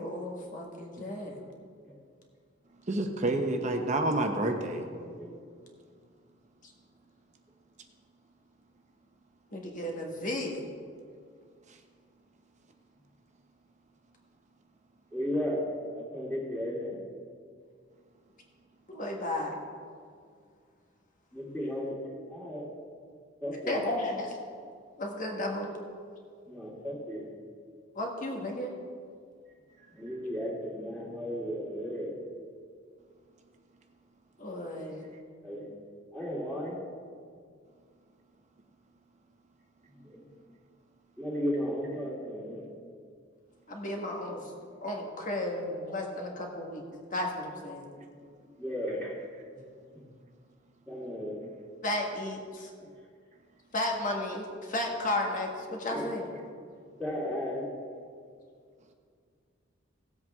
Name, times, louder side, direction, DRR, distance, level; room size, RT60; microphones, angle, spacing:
voice 1, 0.0-1.4 6.6-6.7 9.5-10.6 18.9-19.5 23.7-24.4 25.0-25.7 27.9-28.7 34.4-35.0 43.7-44.4 44.8-46.8 47.1-47.8 51.8-52.7 53.7-56.3, left 1 dB, 40° left, 1 dB, 1.6 m, -33 dB
voice 2, 2.9-4.9 11.7-11.8 48.0-48.1, right 2 dB, 35° right, 4 dB, 0.9 m, -29 dB
voice 3, 15.1-17.0 21.3-22.0 22.3-22.7 23.4-23.9 26.5-27.3 29.9-32.1 35.4-35.7 36.1-36.8 39.9-40.3 41.2-42.7 48.6-49.2 50.9-51.4 52.8-52.9 55.9-56.1 57.0-57.7, equal, 5° left, -7 dB, 2.6 m, -34 dB
17.5 x 7.9 x 3.6 m, 2.2 s
head